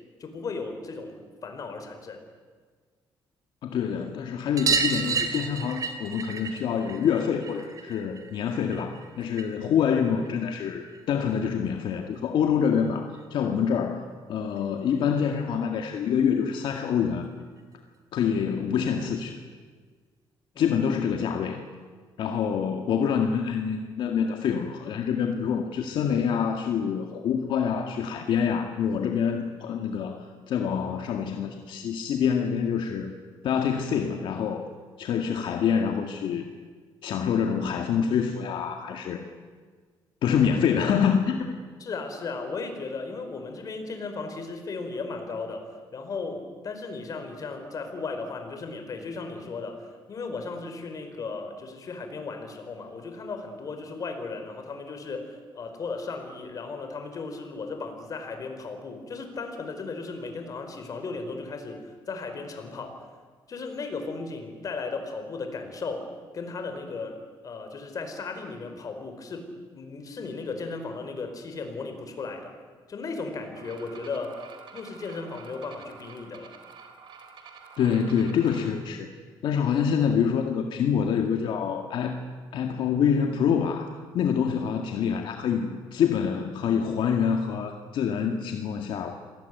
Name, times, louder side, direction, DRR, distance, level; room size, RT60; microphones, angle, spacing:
voice 1, 0.2-1.1 1.4-2.2 20.5-20.7 41.8-45.7 45.9-63.0 63.5-66.1 66.3-67.2 67.4-72.5 72.9-74.4 74.7-76.5, left 4 dB, 45° left, 6 dB, 4.7 m, -36 dB
voice 2, 3.6-17.3 18.1-19.4 20.6-21.6 22.2-33.1 33.4-34.6 35.0-36.4 37.0-39.2 40.2-41.6 77.8-79.1 79.4-82.2 82.5-89.2, left 7 dB, 75° left, 4 dB, 2.0 m, -26 dB
sound 1, 4.6-9.7 10.0-11.1 12.5-12.6 12.8-12.9 13.2-13.3 14.6-14.7 15.0-15.1 15.4-15.5 16.7-16.8 17.6-17.7, right 5 dB, 45° right, 3.2 m, -31 dB
sound 2, 73.6-78.7, right 5 dB, 65° right, 3.9 m, -48 dB
27.0 x 19.0 x 9.5 m, 1.5 s
cardioid pair, 130°, 9 cm